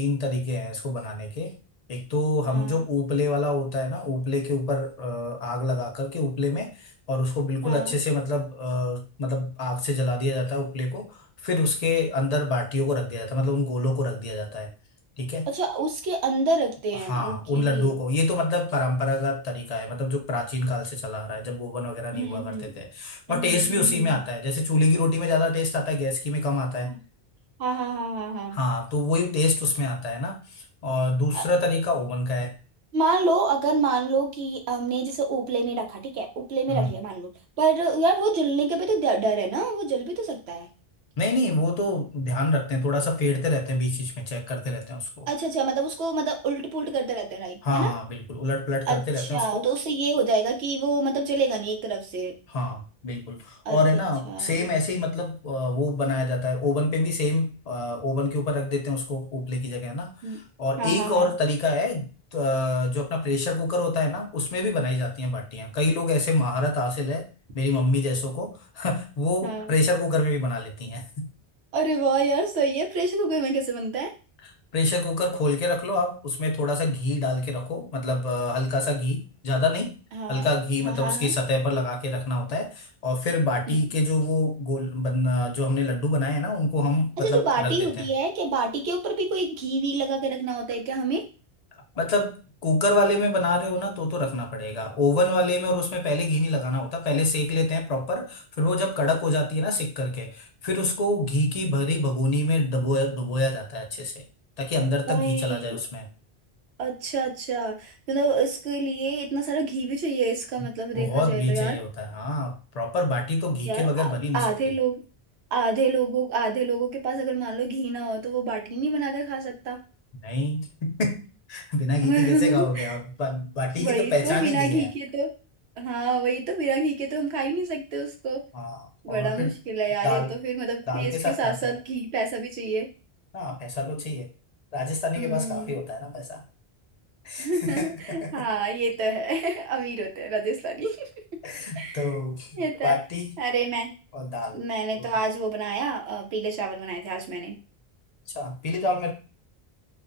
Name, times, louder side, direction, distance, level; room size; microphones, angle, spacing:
voice 1, 0.0-1.6 1.9-14.7 15.2-15.5 17.1-27.0 28.5-32.5 36.7-36.9 41.2-45.3 47.6-49.7 52.5-67.3 67.5-71.3 74.7-79.9 80.3-88.1 92.0-104.2 104.6-106.1 110.6-110.7 110.9-114.5 120.2-124.9 128.5-128.8 129.1-129.5 130.0-130.3 130.9-131.7 133.3-134.3 134.7-136.4 137.2-138.5 141.4-143.3 144.1-144.6 145.0-145.1 148.3-149.1, left 2 dB, 50° left, 0.5 m, -26 dB
voice 2, 2.5-2.8 7.6-7.9 15.5-17.9 22.1-22.7 23.3-24.1 26.8-27.0 27.6-28.6 31.3-31.5 32.9-37.3 37.6-40.7 45.3-47.9 48.9-52.3 53.7-53.8 54.3-54.7 60.2-60.4 60.8-61.3 69.4-69.7 71.7-74.1 80.1-80.5 80.8-81.3 83.7-83.8 87.2-91.3 105.1-105.8 106.8-111.8 113.7-115.0 115.5-119.8 122.0-123.0 123.8-125.3 125.8-128.4 129.0-132.9 135.2-135.7 137.4-141.1 141.7-142.1 142.6-143.0 143.4-143.9 144.5-147.6, right 3 dB, 85° right, 0.9 m, -27 dB
2.4 x 2.2 x 2.4 m
omnidirectional pair, 1.1 m